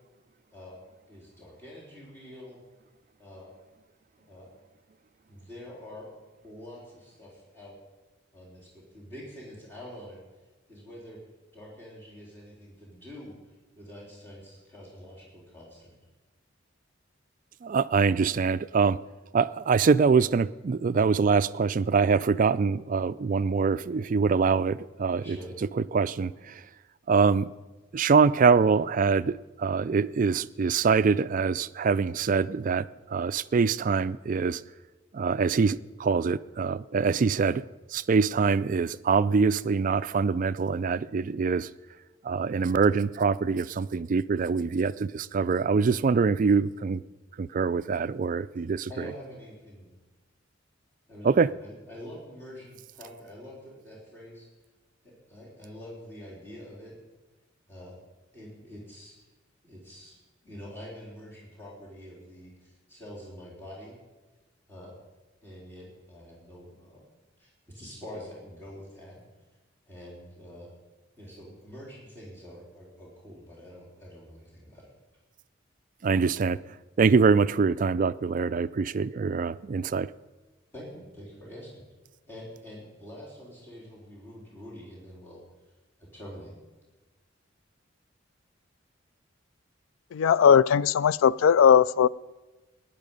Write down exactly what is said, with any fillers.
uh, is dark energy real? Uh, uh, there are lots of stuff out on this, but the big thing that's out on it is whether dark energy has anything to do with Einstein's cosmological constant. I understand. Um, I, I said that was going to, that was the last question, but I have forgotten uh, one more, if, if you would allow it. Uh, it. It's a quick question. Um, Sean Carroll had uh, is is cited as having said that uh, space-time is, uh, as he calls it, uh, as he said, space-time is obviously not fundamental, and that it is uh, an emergent property of something deeper that we've yet to discover. I was just wondering if you can concur with that, or if you disagree. I don't have anything. I mean, okay. I, I love emergent property. I love the, that phrase. I, I love the idea of it. Uh, it. It's, it's, you know, I'm an emergent property of the cells in my body, uh, and yet I have no, uh, it's as far as I can go with that. And, uh, you know, so emergent things are, are, are cool, but I don't, I don't know anything about it. I understand. Thank you very much for your time, Doctor Laird. I appreciate your uh, insight. Thank you. Thank you for asking. And and last on the stage will be Rudy, and then we'll uh, terminate. Yeah, uh, thank you so much, Doctor, uh, for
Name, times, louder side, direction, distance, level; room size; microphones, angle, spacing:
voice 1, 1.1-2.6 3.2-3.5 4.2-4.5 5.3-6.1 6.4-7.8 8.3-10.2 10.7-11.2 11.5-13.4 13.7-15.9 25.1-25.5 48.9-49.9 51.1-54.5 55.0-57.0 57.7-57.9 58.3-59.2 59.6-60.2 60.4-64.0 64.7-64.9 65.4-67.0 67.4-69.2 69.9-70.7 71.2-74.9 80.7-81.8 82.3-85.4 86.0-86.6, equal, 10° left, 3.6 m, -46 dB
voice 2, 17.6-19.0 19.3-25.4 25.9-26.5 27.1-27.5 27.9-32.8 33.1-34.6 35.1-37.6 37.9-41.7 42.2-47.0 47.4-48.9 51.2-51.5 76.0-76.6 77.0-80.1, right 5 dB, 40° right, 0.3 m, -24 dB
voice 3, 90.1-92.1, left 7 dB, 80° left, 0.3 m, -19 dB
15.5 x 10.5 x 5.4 m
head